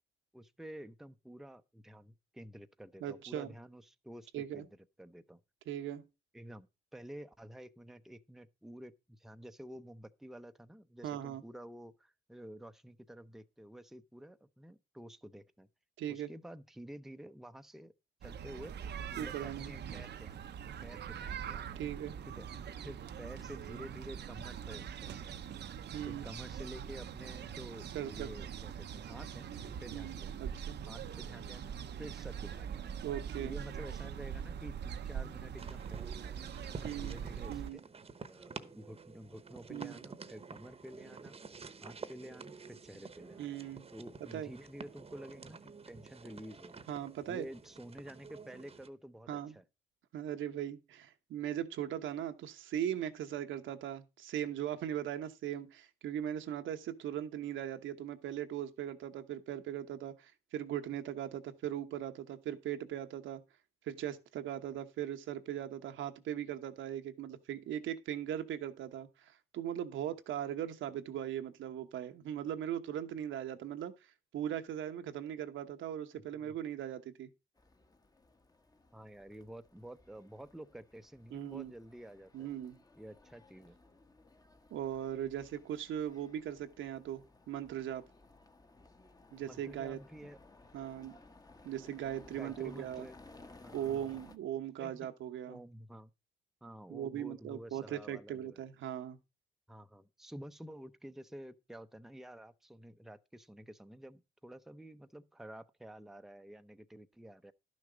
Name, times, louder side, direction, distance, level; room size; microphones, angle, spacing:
voice 1, 0.3-5.4 6.3-15.7 16.1-17.9 18.2-18.7 19.1-20.5 20.8-21.8 22.4-22.5 22.8-25.5 26.0-30.4 30.9-33.0 33.4-36.3 36.8-37.8 38.2-41.4 41.8-43.4 43.9-46.8 47.3-49.6 76.1-76.5 78.9-82.5 83.0-83.8 89.5-90.4 92.3-93.2 93.6-94.2 94.8-95.1 95.5-96.1 96.6-98.6 99.7-107.5, equal, ahead, 0.7 m, -50 dB
voice 2, 3.0-3.5 4.3-4.6 5.7-6.1 11.0-11.4 16.0-16.3 19.2-19.7 21.8-22.2 25.9-26.2 27.9-28.3 29.9-30.8 33.0-33.6 36.8-37.2 37.5-37.8 39.7-39.9 43.4-43.9 44.3-44.5 46.9-47.4 49.3-49.5 50.1-63.4 63.8-73.9 74.3-77.3 81.3-81.7 82.3-82.8 84.7-88.0 89.3-90.0 90.7-91.2 91.6-93.1 93.7-95.6 96.9-99.2, right 10 dB, 75° right, 1.1 m, -39 dB
sound 1, 18.2-37.7, right 8 dB, 60° right, 0.8 m, -43 dB
sound 2, 35.6-48.9, right 4 dB, 30° right, 1.0 m, -50 dB
sound 3, 77.6-94.4, left 2 dB, 20° left, 1.0 m, -59 dB
11.5 x 6.4 x 5.0 m
cardioid pair, 90°, 20 cm